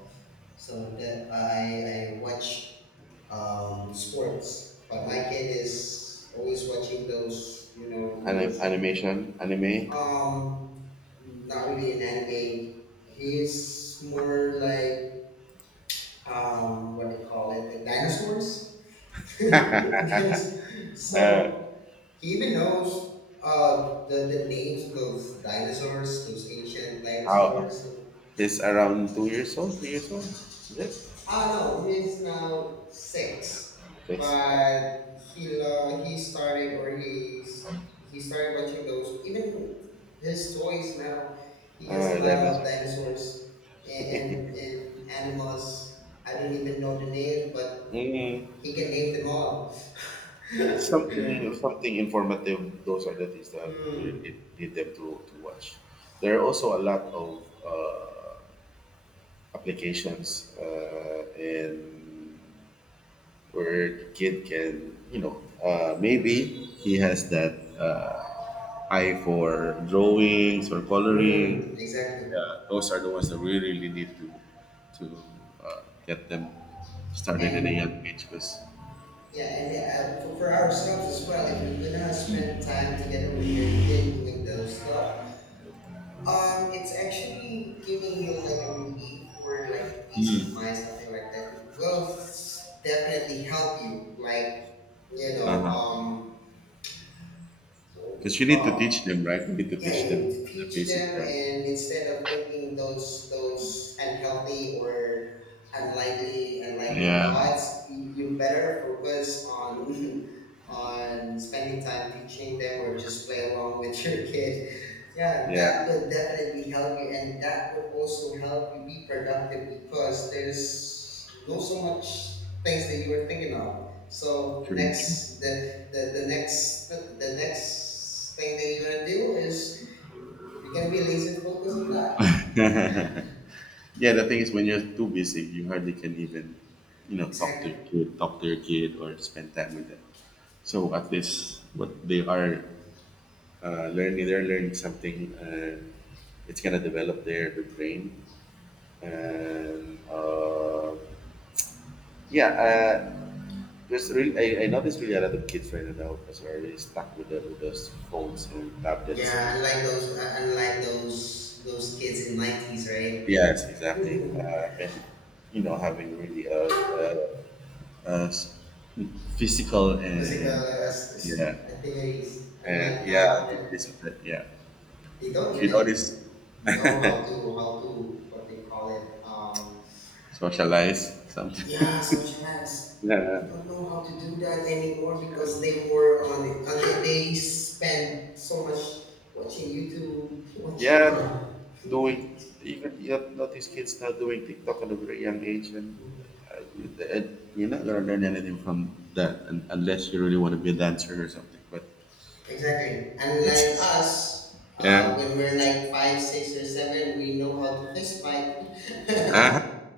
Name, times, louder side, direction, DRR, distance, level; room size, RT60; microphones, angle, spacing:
voice 1, 0.6-2.6 3.3-4.6 4.9-8.6 9.9-10.6 11.2-12.6 13.1-15.0 15.9-21.4 22.2-23.0 23.4-28.0 29.9-33.7 34.2-34.9 35.1-37.6 38.0-39.7 40.2-41.3 41.8-43.3 43.8-45.9 46.2-47.7 48.6-51.4 53.6-54.1 71.1-72.3 76.8-77.8 78.7-78.8 79.3-85.4 86.2-94.5 95.1-96.2 96.8-97.5 97.9-98.8 99.8-110.4 110.7-123.7 124.1-130.0 130.6-132.2 132.9-134.2 137.3-137.7 140.1-140.2 159.1-163.2 163.9-165.0 166.6-166.9 170.2-171.3 171.6-173.6 175.2-176.0 176.6-179.7 179.9-180.4 181.6-182.8 183.5-191.3 191.8-192.2 193.6-193.8 196.0-196.1 202.4-204.4 204.7-209.6, equal, 80° left, -2 dB, 3.4 m, -29 dB
voice 2, 8.2-9.9 19.1-19.2 19.5-20.3 21.1-21.5 27.3-27.6 28.4-30.4 30.7-30.9 34.1-34.2 34.5-34.6 37.6-37.8 41.9-42.5 44.0-44.2 47.9-48.4 50.9-54.1 54.6-55.7 56.2-58.4 59.5-62.3 63.5-71.6 72.3-74.4 75.0-75.3 75.6-75.8 76.1-76.5 77.2-78.9 82.3-82.4 84.8-84.9 85.6-86.3 88.6-88.8 89.4-89.7 90.1-90.5 91.3-91.5 92.7-92.8 95.5-95.7 98.2-100.3 100.7-101.3 102.2-102.4 106.9-107.4 115.5-115.7 124.7-124.9 130.1-130.8 131.7-133.2 133.5-133.6 134.0-136.5 137.1-139.8 140.7-142.6 143.6-145.9 146.6-148.1 149.0-151.0 152.3-159.5 163.3-165.0 165.5-167.4 167.7-168.5 169.0-169.1 169.4-170.9 171.2-171.6 172.6-173.4 174.0-174.4 175.6-176.1 176.7-177.1 180.4-181.1 181.4-181.9 183.0-183.5 190.8-191.2 191.9-192.2 192.6-194.4 194.7-195.9 196.5-197.3 197.6-201.3 201.7-201.8 204.8-205.1 209.3-209.6, equal, 5° right, 9 dB, 0.3 m, -27 dB
13.5 x 8.8 x 2.3 m, 1.0 s
head